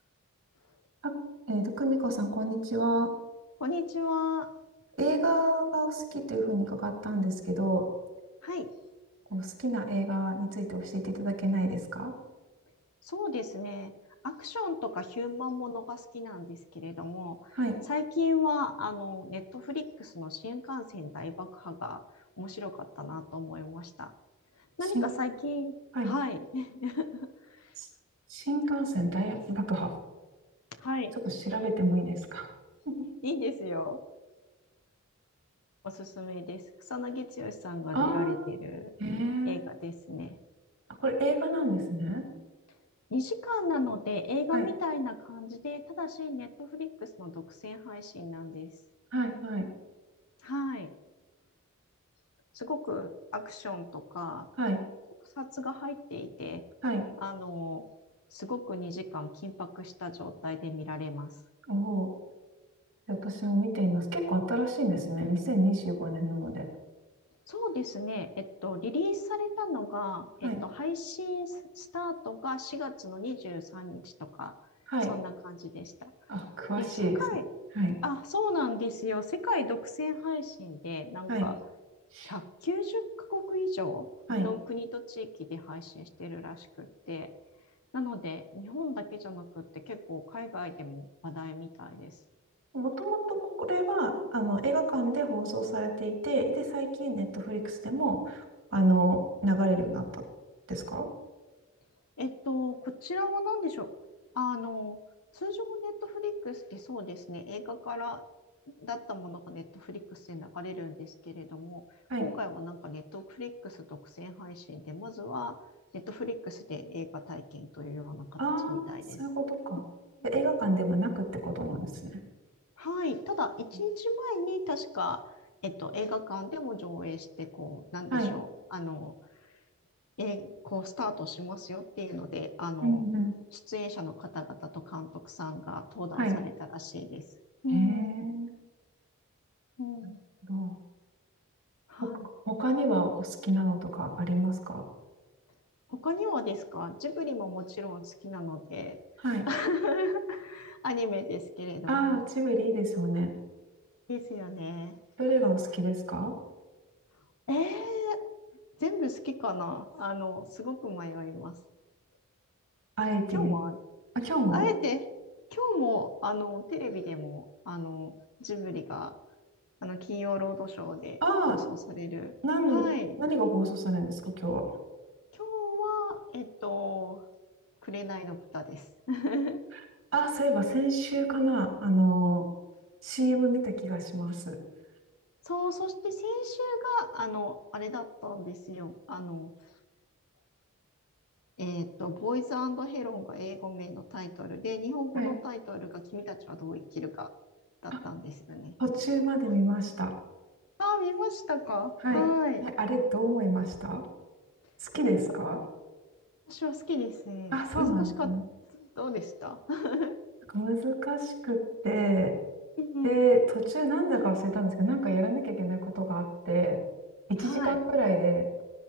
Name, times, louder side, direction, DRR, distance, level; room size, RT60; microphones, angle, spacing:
voice 1, 1.5-3.1 5.0-7.8 9.3-12.1 17.5-17.8 24.9-25.1 25.9-26.1 27.8-27.9 28.3-29.9 31.2-32.5 32.8-32.9 37.9-38.5 39.0-39.6 41.0-42.2 44.5-44.7 49.1-49.7 54.6-54.8 56.8-57.1 61.7-62.1 63.1-66.7 70.4-70.6 74.9-75.1 76.3-77.2 77.7-78.0 81.3-81.5 82.1-82.3 84.3-84.5 92.7-98.4 98.7-100.2 100.7-101.1 112.1-112.3 118.4-118.8 119.2-119.8 120.2-122.1 128.1-128.3 132.8-133.3 136.2-136.4 137.7-138.5 140.5-140.7 142.0-142.1 142.5-144.8 149.2-149.4 151.9-153.3 155.2-156.3 163.0-163.5 164.1-164.7 171.2-171.6 172.4-172.9 173.2-174.7 180.1-182.4 183.0-184.6 195.1-195.4 197.9-198.0 198.8-200.1 202.0-202.3 202.6-204.0 204.9-205.6 207.5-208.4 210.5-212.3 213.0-216.8 217.3-218.5, right 1 dB, 60° right, 2 dB, 3.0 m, -28 dB
voice 2, 3.6-4.5 8.4-8.7 13.0-13.9 14.2-17.5 17.9-22.0 22.4-24.1 24.8-25.7 26.0-27.3 30.8-31.1 33.2-34.0 35.8-36.6 36.9-38.9 39.4-40.3 43.1-48.7 50.4-50.9 52.5-54.5 55.4-56.6 57.2-57.9 58.3-61.3 67.5-74.5 75.1-76.1 76.8-77.4 78.0-81.6 82.2-84.1 84.4-87.3 87.9-92.1 102.2-103.9 104.3-105.0 105.3-108.2 108.8-111.8 112.2-115.6 115.9-118.4 118.7-119.2 122.8-125.2 125.6-129.1 130.2-133.0 133.7-137.2 137.6-138.2 139.8-140.2 141.9-142.3 145.9-149.0 149.5-152.2 154.1-155.0 157.5-158.2 158.8-161.6 163.3-163.8 164.5-165.0 165.5-168.1 168.4-169.1 169.8-171.2 171.5-172.3 172.7-173.2 175.3-177.2 177.8-179.6 185.5-189.5 191.6-197.3 197.8-198.7 200.8-202.7 206.5-208.3 208.7-210.2 212.8-213.2 217.4-217.8, left 3 dB, 90° left, 10 dB, 1.0 m, -34 dB
19.0 x 10.5 x 3.1 m, 1.3 s
head